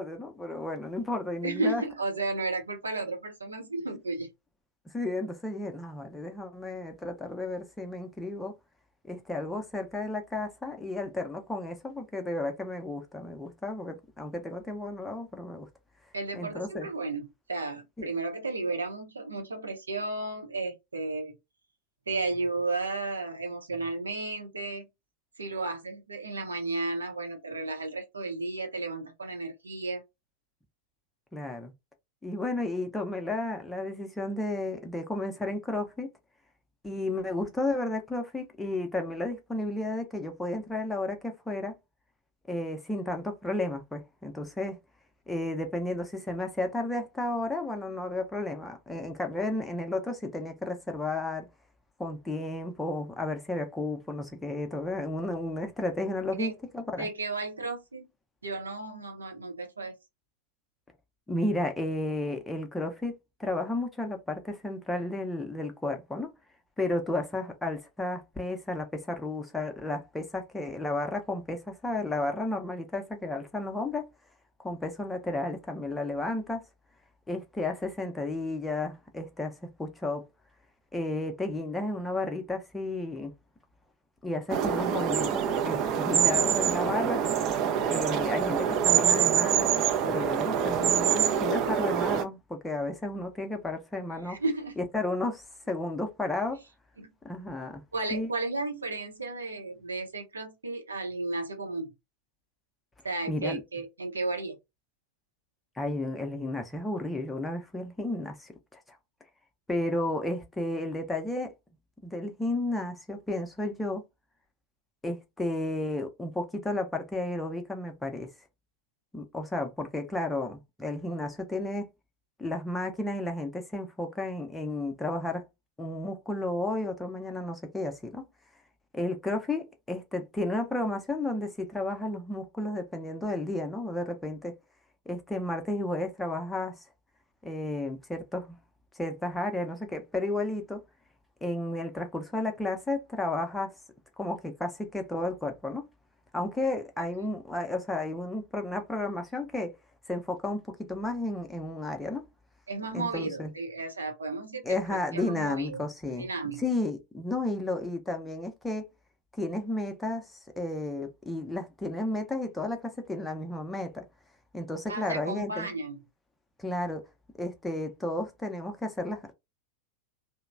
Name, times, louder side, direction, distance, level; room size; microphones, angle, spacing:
voice 1, 0.0-1.8 4.9-8.5 9.0-15.7 16.3-16.9 18.0-18.1 31.3-31.7 32.2-36.1 36.8-41.7 42.5-44.8 45.3-51.5 52.0-57.1 61.3-63.1 63.4-66.3 66.8-74.1 74.6-76.6 77.3-80.2 80.9-83.3 84.2-87.2 87.9-89.7 90.1-94.4 94.8-96.6 97.2-97.8 98.1-98.3 103.3-103.6 105.8-108.5 108.9-109.0 109.7-111.5 112.0-114.0 115.0-118.3 119.1-121.9 122.4-125.5 125.8-128.2 128.9-134.5 135.1-136.8 137.4-138.6 139.0-140.8 141.4-143.7 144.2-145.9 146.3-149.7 150.1-152.2 152.9-153.5 154.6-156.3 156.6-158.9 159.4-164.0 164.5-165.7 166.6-167.0 167.4-169.3, left 2 dB, 10° left, 0.6 m, -33 dB
voice 2, 1.4-4.3 16.1-21.4 22.1-24.9 25.4-30.0 56.3-56.6 57.0-58.1 58.4-59.9 94.2-94.8 97.0-97.1 97.9-101.9 103.0-104.6 147.0-147.3 152.7-156.6 164.9-166.0, right 3 dB, 75° right, 0.7 m, -33 dB
sound 1, 84.5-92.2, right 8 dB, 35° right, 0.5 m, -25 dB
2.9 x 2.0 x 2.4 m
figure-of-eight pair, 90°, 0 cm